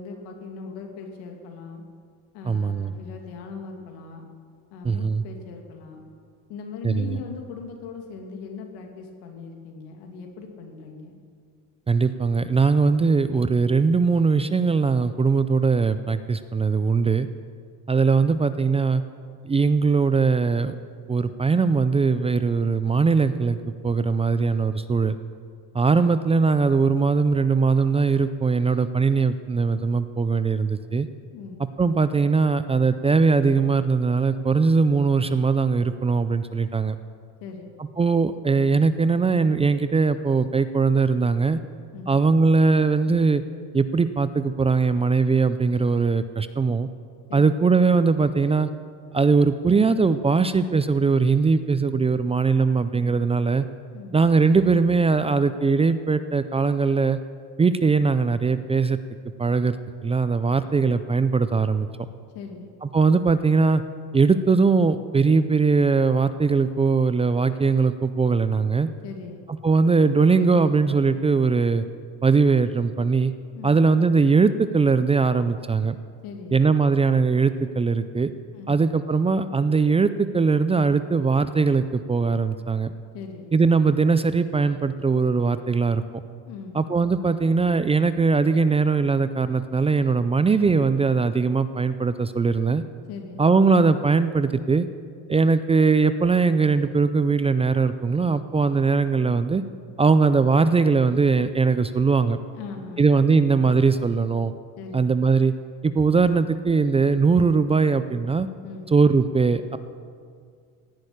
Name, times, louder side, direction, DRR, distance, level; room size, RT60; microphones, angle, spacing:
voice 1, 0.0-1.8 2.3-4.3 4.7-6.0 6.5-11.2 31.3-31.6 37.4-37.8 41.9-42.1 47.3-47.6 53.9-54.1 62.3-62.7 69.0-69.4 73.6-73.7 76.2-76.6 78.5-78.8 83.1-83.5 86.5-86.8 93.1-93.4 102.5-103.1 103.4-103.5 104.8-105.1 108.6-108.9, left 5 dB, 85° left, 3 dB, 2.4 m, -39 dB
voice 2, 2.4-2.9 4.8-5.2 6.8-7.2 11.9-17.3 17.9-19.0 19.5-20.7 21.1-23.6 23.8-25.2 25.7-31.1 31.8-37.0 37.8-41.6 42.1-43.4 43.7-46.9 47.3-48.7 49.1-53.7 54.1-57.2 57.6-59.0 59.4-59.8 60.0-61.9 62.8-63.8 64.1-68.9 69.6-71.8 72.2-73.3 73.6-76.0 76.5-78.3 78.7-82.9 83.5-86.0 86.7-92.8 93.4-94.9 95.3-99.6 100.0-102.4 103.0-104.5 104.9-105.5 105.8-108.5 108.9-109.8, right 4 dB, 15° right, 12 dB, 0.4 m, -20 dB
17.0 x 6.4 x 9.9 m, 2.1 s
cardioid pair, 115°, 38 cm